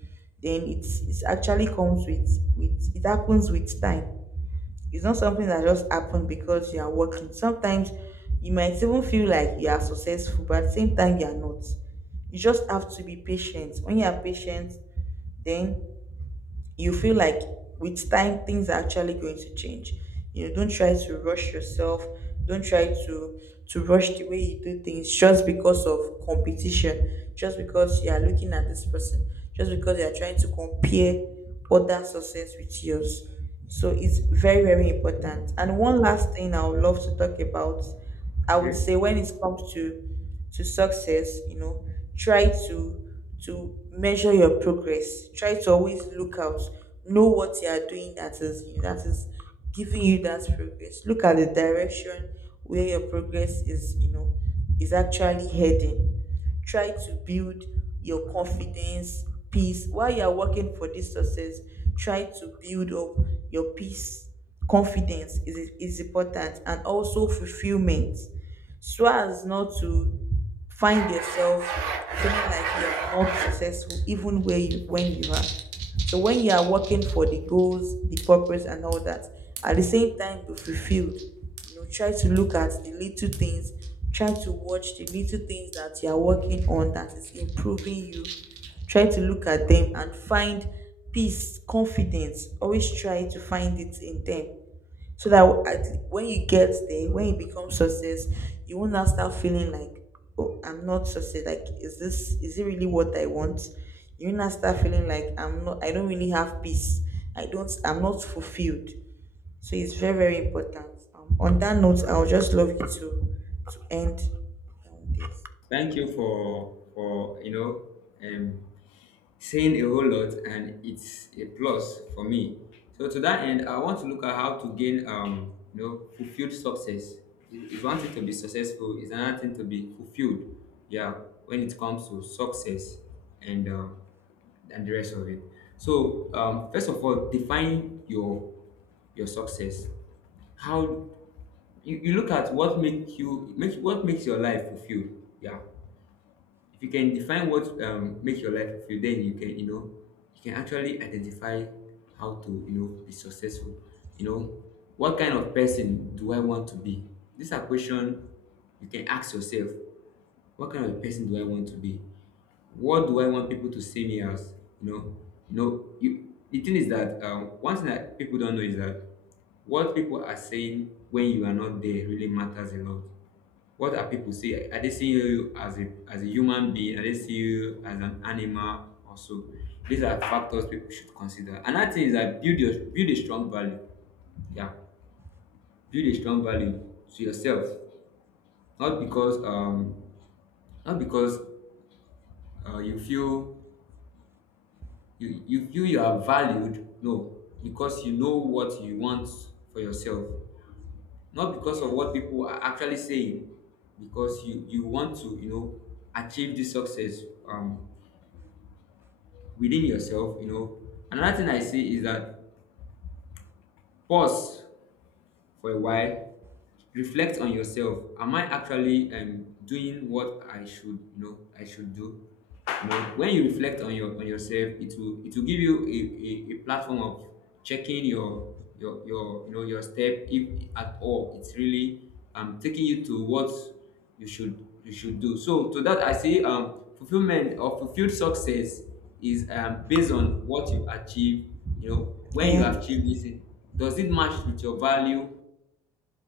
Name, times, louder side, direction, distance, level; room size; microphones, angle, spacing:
voice 1, 0.4-4.1 4.9-7.9 8.4-11.7 12.3-14.7 15.5-15.8 16.8-17.4 17.8-19.8 20.3-22.1 22.4-23.3 23.7-26.0 26.3-27.1 27.4-29.2 29.6-31.2 31.7-33.2 33.7-37.7 38.4-39.9 40.5-41.8 42.2-42.9 43.4-46.7 47.1-49.2 49.7-52.2 52.7-56.1 56.7-57.5 58.0-59.2 59.5-60.7 60.9-61.5 62.0-63.1 63.5-64.2 64.7-68.1 68.8-70.2 70.8-71.7 72.2-75.5 75.9-79.2 79.6-81.1 81.7-83.7 84.0-87.1 87.3-88.3 88.9-90.6 91.1-94.5 95.2-99.9 100.4-103.7 104.2-108.8 109.6-110.9 111.1-113.3 113.7-114.3 114.9-115.3 240.7-240.8 241.9-242.0 242.4-242.6, right 3 dB, 25° right, 1.1 m, -24 dB
sound 1, 70.8-73.5 73.9-74.0 74.3-77.3 77.6-77.7 78.2-78.5 78.9-79.8 80.6-81.2 81.6-81.7 82.4-82.5 83.3-83.5 83.8-83.9 84.3-84.4 84.7-84.8 85.1-85.2 85.7-85.8 86.1-86.2 86.5-86.8 87.2-88.8, right 6 dB, 80° right, 1.4 m, -32 dB
voice 2, 115.7-116.7 117.0-117.9 118.2-118.6 119.4-122.6 123.0-127.1 127.5-129.9 130.1-130.5 130.9-132.9 133.4-134.0 134.6-138.5 139.2-139.9 140.6-141.1 141.8-145.2 145.4-145.6 146.8-149.9 150.4-151.7 152.2-153.7 154.2-154.5 155.0-157.0 157.4-158.3 158.8-159.8 160.6-162.0 162.7-164.5 164.8-165.1 165.5-166.2 166.5-169.0 169.7-173.0 173.8-183.8 184.4-184.8 185.9-186.8 187.1-187.7 188.8-190.0 190.8-191.5 192.6-193.5 195.2-197.3 197.6-199.5 199.7-200.4 201.3-203.5 204.0-205.7 206.1-207.8 209.6-212.3 214.1-214.6 215.6-216.3 216.9-222.1 222.7-227.2 227.6-228.5 228.8-232.0 232.3-233.7 234.2-234.5 234.8-236.7 237.1-238.8 239.2-243.4 243.8-245.4, left 8 dB, 70° left, 0.9 m, -28 dB
11.0 x 5.2 x 3.2 m
hypercardioid pair, 70°, 10 cm